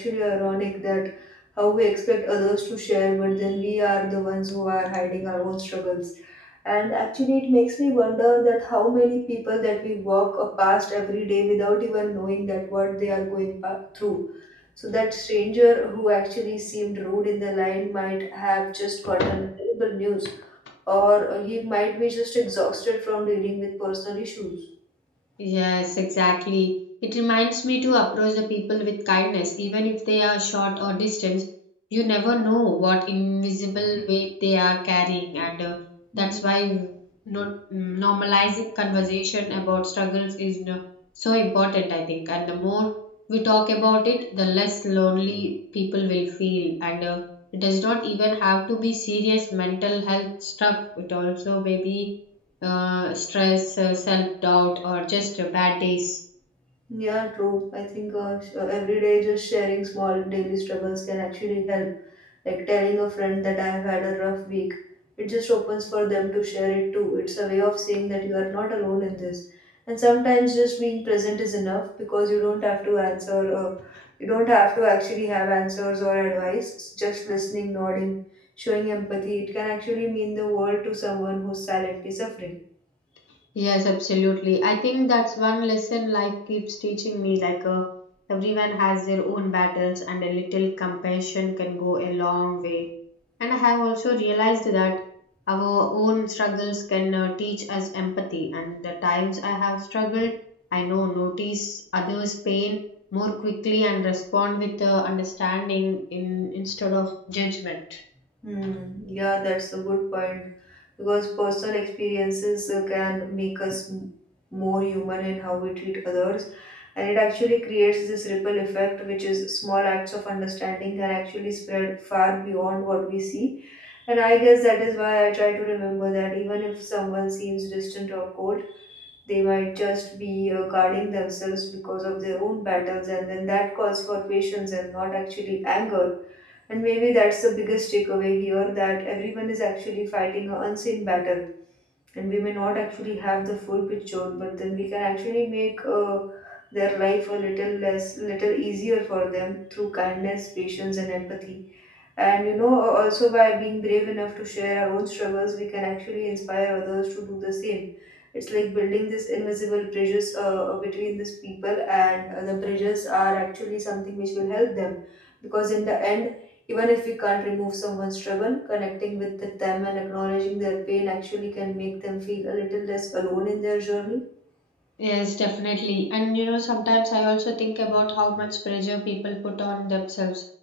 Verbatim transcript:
actually ironic that how we expect others to share, but then we are the ones who are hiding our own struggles. And actually, it makes me wonder that how many people that we walk uh, past every day without even knowing that what they are going pa- through. So that stranger who actually seemed rude in the line might have just gotten terrible news, or uh, he might be just exhausted from dealing with personal issues. Yes, exactly. It reminds me to approach the people with kindness, even if they are short or distant. You never know what invisible weight they are carrying, and uh, that's why not normalizing conversation about struggles is no, so important, I think. And the more we talk about it, the less lonely people will feel. And uh, it does not even have to be serious mental health stuff. It also maybe uh, stress, uh, self doubt, or just uh, bad days. Yeah, true. I think uh, sh- uh, every day just sharing small daily struggles can actually help. Like telling a friend that I have had a rough week, it just opens for them to share it too. It's a way of saying that you are not alone in this. And sometimes just being present is enough because you don't have to answer, uh, you don't have to actually have answers or advice. Just listening, nodding, showing empathy, it can actually mean the world to someone who's silently suffering. Yes, absolutely. I think that's one lesson life keeps teaching me. Like, uh, everyone has their own battles, and a little compassion can go a long way. And I have also realized that our own struggles can uh, teach us empathy. And the times I have struggled, I know notice others' pain more quickly and respond with uh, understanding in instead of judgment. Hmm. Yeah, that's a good point because personal experiences uh, can make us m- more human in how we treat others, and it actually creates this ripple effect, which is small acts of understanding can actually spread far beyond what we see. And I guess that is why I try to remember that even if someone seems distant or cold, they might just be uh, guarding themselves because of their own battles, and then that calls for patience and not actually anger. And maybe that's the biggest takeaway here that everyone is actually fighting an unseen battle. And we may not actually have the full picture, but then we can actually make uh, their life a little less, little easier for them through kindness, patience, and empathy. And you know, uh, also by being brave enough to share our own struggles, we can actually inspire others to do the same. It's like building this invisible bridges uh, between these people, and uh, the bridges are actually something which will help them. Because in the end, even if we can't remove someone's struggle, connecting with the- them and acknowledging their pain actually can make them feel a little less alone in their journey. Yes, definitely. And you know, sometimes I also think about how much pressure people put on themselves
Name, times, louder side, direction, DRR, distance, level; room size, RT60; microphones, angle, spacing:
voice 1, 0.0-14.2 14.8-20.3 20.9-24.5 36.1-36.5 56.9-61.9 62.4-64.7 65.2-69.4 69.9-78.2 78.6-82.6 108.4-110.5 111.0-114.1 114.5-141.4 142.1-151.6 152.2-164.9 165.5-166.3 166.7-174.2, equal, 5° left, -4 dB, 0.5 m, -24 dB
voice 2, 25.4-26.7 27.0-31.4 31.9-35.8 36.2-36.9 37.3-40.8 41.2-42.9 43.3-47.2 47.5-52.1 52.6-56.2 83.6-87.8 88.3-92.9 93.4-95.0 95.5-100.3 100.7-102.8 103.1-108.0 175.0-180.4, left 2 dB, 80° left, 4 dB, 0.5 m, -23 dB
3.3 x 2.9 x 2.3 m, 0.63 s
head